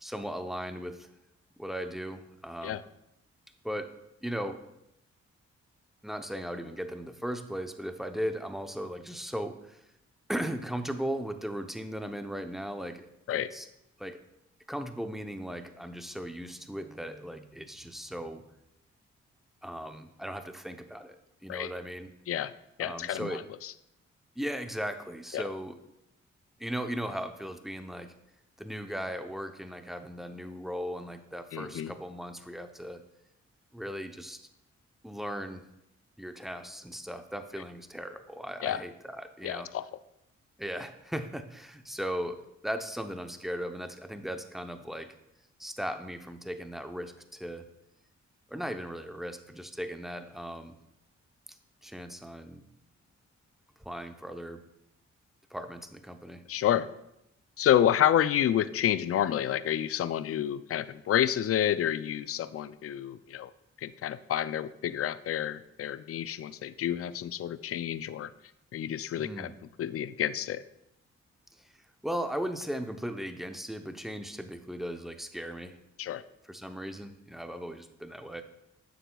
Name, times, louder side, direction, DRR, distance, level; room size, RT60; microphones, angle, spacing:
voice 1, 0.0-1.1 1.6-2.8 3.6-4.0 4.2-4.6 6.0-9.8 10.3-13.7 14.0-14.2 14.7-18.5 19.6-22.1 22.8-23.4 24.4-25.8 26.6-28.1 28.6-33.0 33.7-34.4 35.0-35.7 36.2-39.7 40.6-42.4 42.6-45.1 45.6-47.7 48.5-50.7 51.8-52.6 53.8-54.6 55.5-56.4 69.1-69.5 71.6-71.7 72.0-75.8 76.4-78.4, equal, ahead, 7 dB, 0.7 m, -37 dB
voice 2, 22.8-23.7 25.3-25.5 31.5-31.9 38.6-38.8 39.4-39.8 56.5-56.9 57.6-63.5 63.8-68.3 68.7-69.5 69.8-70.6 76.0-76.2, left 11 dB, 50° left, 16 dB, 0.4 m, -29 dB
9.0 x 6.8 x 2.3 m, 0.83 s
supercardioid pair, 50°, 29 cm